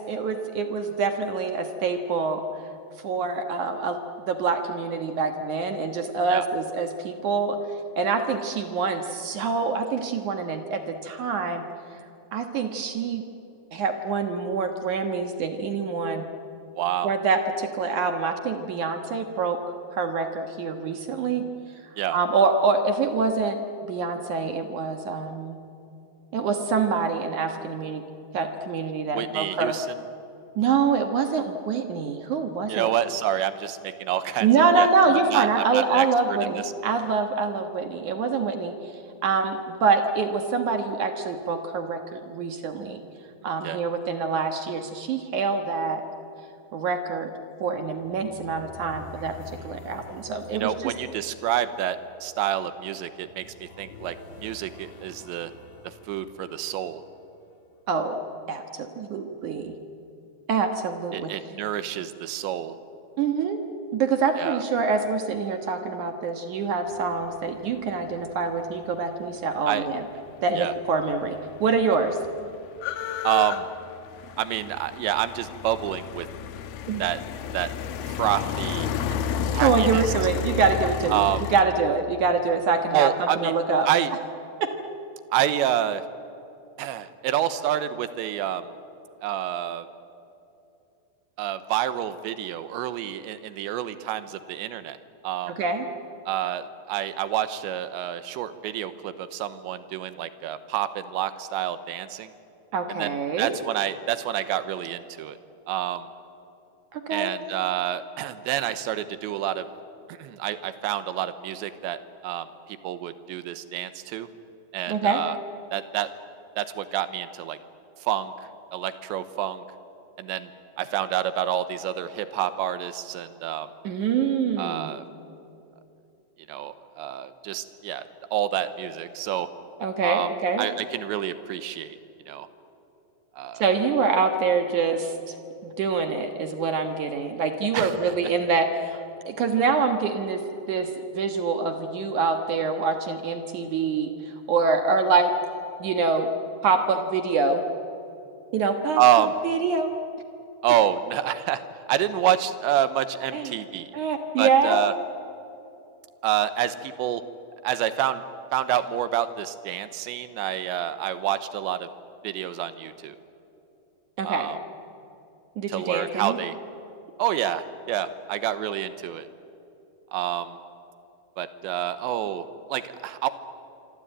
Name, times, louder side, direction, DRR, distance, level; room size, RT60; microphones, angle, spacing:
voice 1, 0.1-2.4 3.0-4.0 4.3-7.6 8.0-11.6 12.3-13.2 13.7-16.3 17.0-19.6 19.9-21.5 22.1-25.6 26.3-28.0 28.3-29.8 30.6-32.9 34.4-38.7 39.2-43.0 43.4-46.0 46.7-47.3 47.6-49.3 49.6-50.9 57.9-58.2 58.5-59.8 60.5-61.3 63.2-63.6 63.9-70.0 70.4-72.2 76.9-77.0 79.6-83.1 83.4-83.9 84.6-84.7 95.5-95.9 102.7-103.6 106.9-107.4 114.9-115.2 123.8-124.9 129.8-130.7 133.6-135.4 135.6-140.4 140.7-145.3 145.8-146.3 146.6-147.6 148.5-149.9 153.3-153.5 153.9-154.8 164.2-164.5 165.6-166.4, right 5 dB, 65° right, 6 dB, 2.1 m, -25 dB
voice 2, 16.8-17.1 21.1-21.2 22.0-22.2 29.0-30.0 32.7-34.5 34.8-34.9 35.3-36.6 43.6-43.8 50.5-55.5 55.8-57.0 61.1-62.8 64.4-64.6 69.7-69.9 70.6-70.7 73.2-73.7 74.4-76.3 77.0-77.2 77.5-77.7 78.1-78.9 79.5-80.1 81.1-81.5 82.9-83.5 83.9-84.1 85.3-86.0 86.8-88.7 89.2-89.9 91.4-95.0 95.2-95.6 96.3-102.3 102.9-105.4 105.7-106.1 107.1-109.7 110.1-112.5 112.8-114.3 114.7-115.4 115.7-116.1 116.6-117.6 118.0-118.3 118.7-119.6 120.2-120.5 120.8-123.7 124.6-125.0 126.5-129.5 130.0-130.3 130.6-132.0 132.3-132.5 133.4-133.6 137.7-138.1 149.0-149.3 150.6-151.6 151.9-153.9 154.4-154.9 156.2-157.2 157.6-158.2 158.5-161.9 162.2-163.2 164.2-164.6 165.7-166.5 167.2-169.3 170.1-170.6 171.4-173.3, right 12 dB, 85° right, 12 dB, 3.3 m, -27 dB
sound 1, 47.8-57.8, left 3 dB, 40° left, 3.5 m, -47 dB
sound 2, 71.0-71.1 71.2-81.6, left 7 dB, 70° left, 2.5 m, -31 dB
25.5 x 25.5 x 9.0 m, 2.8 s
omnidirectional pair, 5.2 m